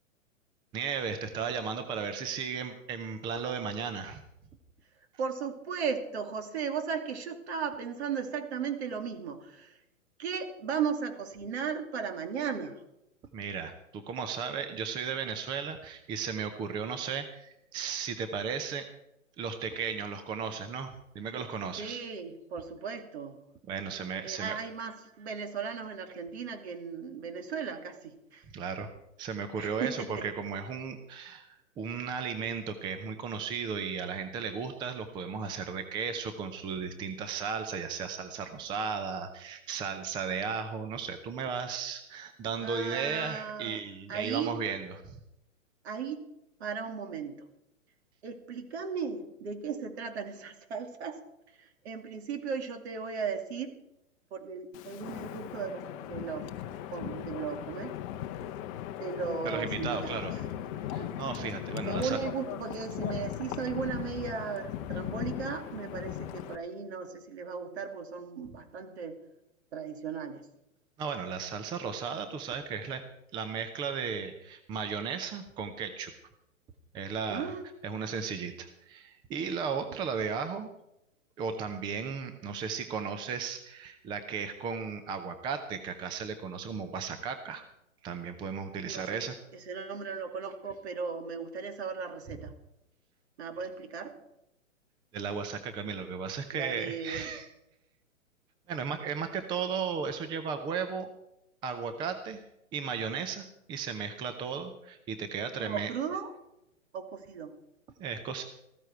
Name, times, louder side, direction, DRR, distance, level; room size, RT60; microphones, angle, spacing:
voice 1, 0.7-4.2 13.3-18.9 19.4-22.0 23.7-24.6 28.5-28.9 29.2-31.5 31.8-45.2 59.4-60.3 60.9-62.2 71.0-73.0 73.3-76.1 76.9-77.5 77.8-80.7 81.4-87.6 88.0-89.3 95.1-97.5 98.7-101.1 101.6-102.4 102.7-105.9 108.0-108.4, right 6 dB, 10° right, 8 dB, 0.6 m, -35 dB
voice 2, 5.2-9.8 10.2-12.8 21.8-23.4 24.2-28.4 29.6-30.2 42.6-43.8 44.1-44.5 45.8-46.2 46.6-47.5 48.2-51.2 51.6-53.8 54.3-57.9 59.0-60.2 60.9-61.1 61.8-69.2 69.7-70.5 77.3-77.6 88.8-89.2 89.5-92.5 93.4-94.2 96.5-97.3 105.6-106.3 106.9-107.5, right 6 dB, 50° right, 6 dB, 2.6 m, -36 dB
Wind, 54.7-66.6, left 11 dB, 25° left, 0.8 m, -38 dB
14.5 x 14.0 x 4.6 m, 0.85 s
figure-of-eight pair, 125°, 40 cm